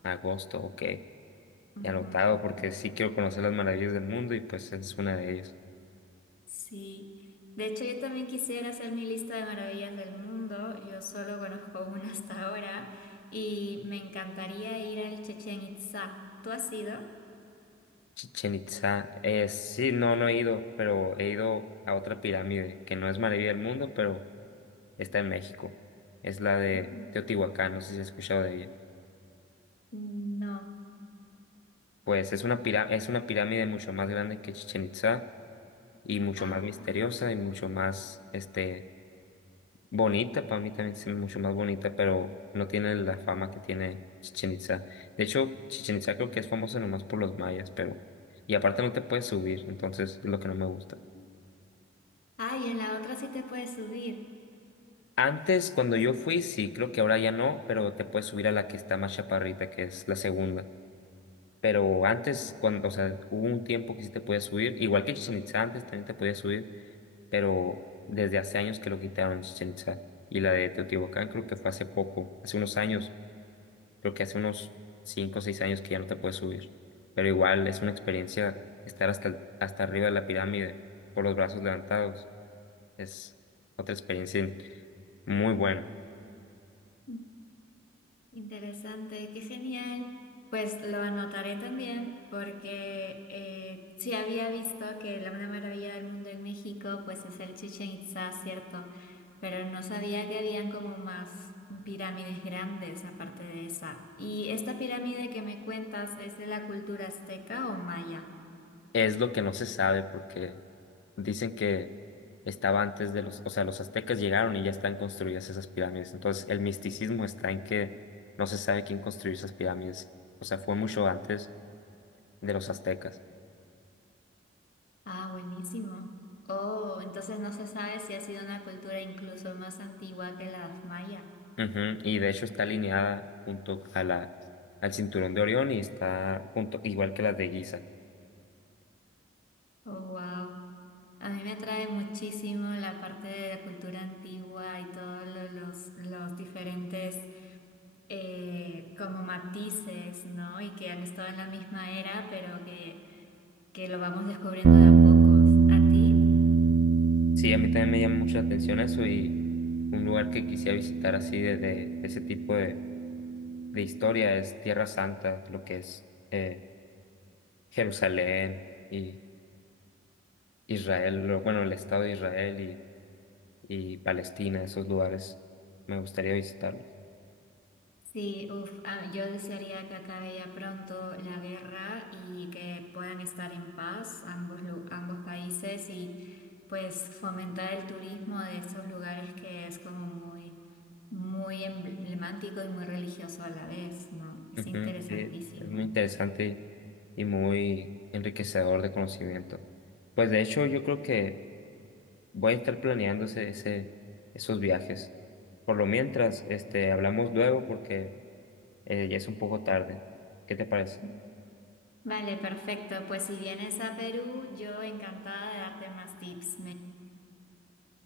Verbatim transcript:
Agosto, ok. Ya Ujú. anotado porque sí quiero conocer las maravillas del mundo y pues es una de ellas. Sí, de hecho yo también quisiera hacer mi lista de maravillas del mundo, yo solo conozco una hasta ahora y me encantaría ir al Chichén Itzá. ¿Tú has ido? Chichen Itza, eh, sí, no, no he ido, pero he ido a otra pirámide que no es maravilla del mundo, pero está en México. Es la de Teotihuacán, no sé si has escuchado de ella. No. Pues es una pirá- es una pirámide mucho más grande que Chichen Itza y mucho más Ah, misteriosa y mucho más, este, bonita. Para mí también es mucho más bonita, pero no tiene la fama que tiene Chichen Itza. De hecho, Chichen Itza creo que es famosa nomás por los mayas, pero y aparte no te puedes subir, entonces es lo que no me gusta. ah, y en la otra sí te puedes subir. Antes, cuando yo fui, sí, creo que ahora ya no, pero te puedes subir a la que está más chaparrita, que es la segunda. Pero antes, cuando, o sea, hubo un tiempo que sí te podías subir, igual que Chichén Itzá antes también te podías subir, pero desde hace años que lo quitaron Chichén Itzá. Y la de Teotihuacán creo que fue hace poco, hace unos años, creo que hace unos cinco o seis años que ya no te puedes subir. Pero igual es una experiencia estar hasta, el- hasta arriba de la pirámide por los brazos levantados. Es otra experiencia muy buena. Interesante, qué genial. Pues lo anotaré también porque eh, sí había visto que la una maravilla del mundo en México pues es el Chichen Itzá, ¿cierto? Pero no sabía que habían como más pirámides grandes aparte de esa. ¿Y esta pirámide que me cuentas es de la cultura azteca o maya? Es lo que no se sabe porque dicen que estaba antes de los, o sea, los aztecas llegaron y ya están construidas esas pirámides. Entonces, el misticismo está en que no se sabe quién construyó esas pirámides. O sea, fue mucho antes de los aztecas. Ah, buenísimo. Oh, entonces no se sabe si ha sido una cultura incluso más antigua que la maya. Ujú. Y de hecho está alineada junto a la, al cinturón de Orión y está junto, igual que las de Giza. Oh, wow. A mí me atrae muchísimo la parte de la cultura antigua y todos lo- los, los diferentes eh, como matices, ¿no? Y que han estado en la misma era, pero que, que lo vamos descubriendo de a pocos. ¿A ti? Sí, a mí también me llama mucho la atención eso y un lugar que quisiera visitar así de, de ese tipo de, de historia es Tierra Santa, lo que es eh, Jerusalén y Israel, lo- bueno, el Estado de Israel y, y Palestina, esos lugares me gustaría visitarlos. Sí, uf, ah, yo desearía que acabe ya pronto la guerra y que puedan estar en paz ambos, lu- ambos países y pues fomentar el turismo de esos lugares que es como muy, muy emblemático y muy religioso a la vez, ¿no? Es Ujú, sí, es muy interesantísimo. interesante y muy enriquecedor de conocimiento. Pues de hecho yo creo que voy a estar planeando ese, ese- esos viajes. Por lo mientras, este, hablamos luego porque eh, ya es un poco tarde. ¿Qué te parece? Vale, perfecto. Pues si vienes a Perú, yo encantada de darte más tips. Me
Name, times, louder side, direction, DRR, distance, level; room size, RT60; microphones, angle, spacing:
voice 1, 0.0-1.0 1.8-5.5 18.2-24.2 25.0-25.7 26.2-26.9 27.1-28.7 32.1-35.2 36.0-38.8 39.9-44.0 44.3-48.0 48.5-51.0 55.2-60.7 61.6-66.7 67.3-67.8 68.1-70.0 70.3-73.1 74.0-74.7 75.1-76.7 77.2-78.6 79.0-80.8 81.2-82.2 83.0-83.3 83.8-84.7 85.3-85.9 108.9-110.6 111.2-111.9 112.5-117.9 118.4-120.0 120.4-121.5 122.4-123.2 131.6-134.3 134.8-137.8 157.4-159.3 159.9-162.8 163.7-166.0 166.3-166.6 167.7-168.6 168.9-169.2 170.7-172.8 173.7-175.3 175.9-176.8 194.6-195.3 195.6-196.6 197.2-199.6 200.2-201.4 202.3-203.9 204.3-205.1 205.7-208.1 208.9-210.0 210.5-211.0, left 5 dB, 75° left, 14 dB, 0.4 m, -30 dB
voice 2, 1.8-2.3 6.5-7.2 7.6-16.2 16.4-17.1 26.7-27.1 29.9-30.7 36.4-37.0 51.1-51.3 52.4-54.2 87.1-87.2 88.3-90.1 90.5-108.3 125.1-126.1 126.5-131.3 139.8-140.6 141.2-147.6 148.1-153.2 153.7-156.2 178.1-190.6 191.1-195.9 212.0-216.7, left 2 dB, 50° left, 7 dB, 0.8 m, -37 dB
sound 1, 154.6-163.0, right 5 dB, 70° right, 0.3 m, -22 dB
14.5 x 11.0 x 7.2 m, 2.7 s
head